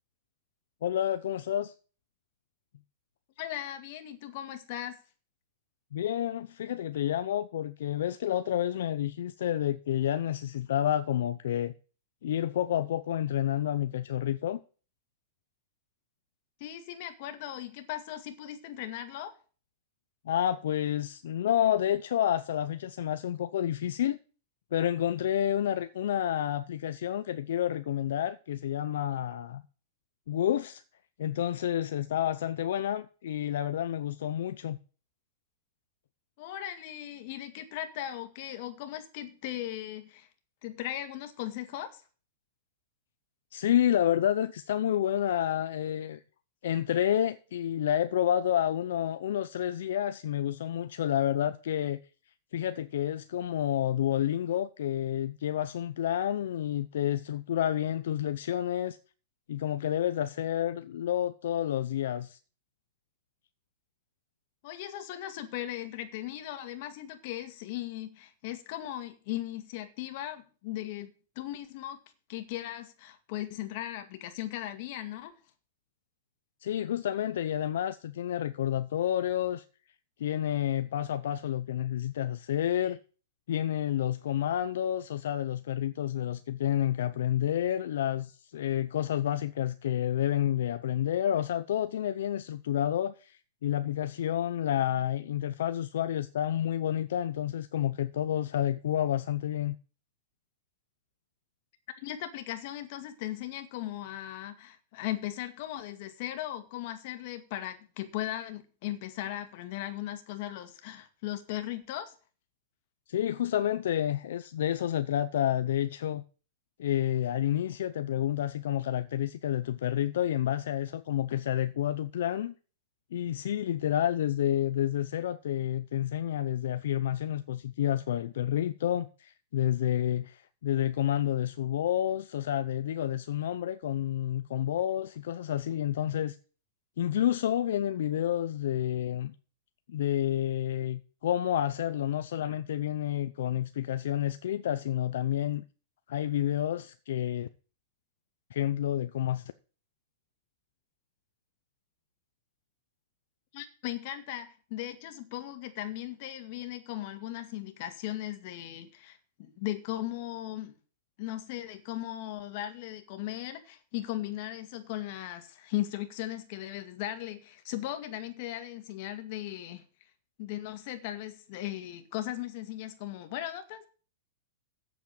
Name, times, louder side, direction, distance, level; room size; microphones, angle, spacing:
voice 1, 0.8-1.7 5.9-11.7 12.2-14.6 20.3-24.2 24.7-29.6 30.3-30.8 31.2-34.8 43.5-46.2 46.6-52.0 52.5-59.0 59.5-62.4 76.6-79.6 80.2-83.0 83.5-99.8 113.1-116.2 116.8-122.5 123.1-136.4 137.0-139.3 139.9-145.6 146.1-147.5 148.5-149.5, left 11 dB, 75° left, 0.7 m, -29 dB
voice 2, 3.4-5.0 16.6-19.3 36.4-40.3 40.6-42.0 64.6-72.0 72.3-75.3 102.0-112.1 153.5-160.7 161.2-169.8 170.4-173.8, left 13 dB, 50° left, 2.0 m, -37 dB
8.3 x 7.2 x 8.8 m
supercardioid pair, 155°, 0 cm